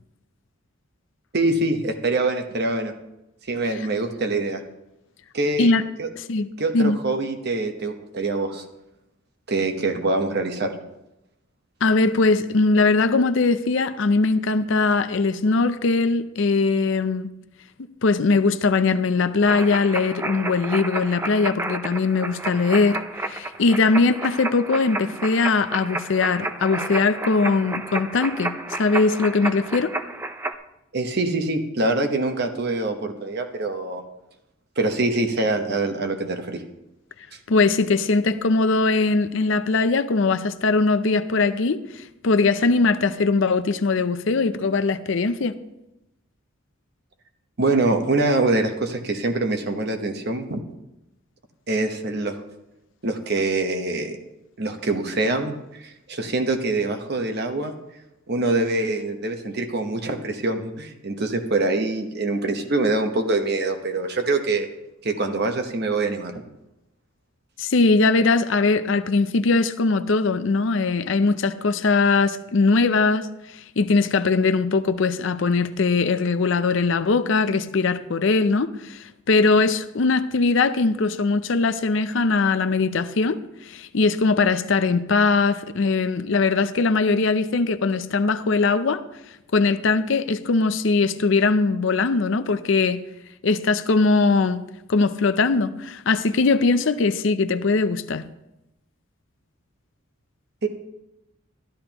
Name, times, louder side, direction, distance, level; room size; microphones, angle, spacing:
voice 1, 1.3-2.9 3.4-4.6 5.3-5.7 6.0-6.1 6.6-8.6 9.5-10.7 30.9-34.0 34.8-36.6 47.6-50.6 51.7-52.4 53.0-54.2 54.6-57.7 58.3-64.7 65.0-66.3 100.6-100.7, right 2 dB, 50° right, 1.0 m, -24 dB
voice 2, 6.2-6.5 6.7-7.0 11.8-17.3 18.0-29.9 37.5-45.5 67.6-73.3 73.8-89.0 89.5-93.0 93.4-98.2, left 3 dB, 60° left, 0.5 m, -21 dB
sound 1, 19.5-30.5, right 2 dB, 10° right, 0.4 m, -31 dB
12.5 x 12.0 x 3.0 m
head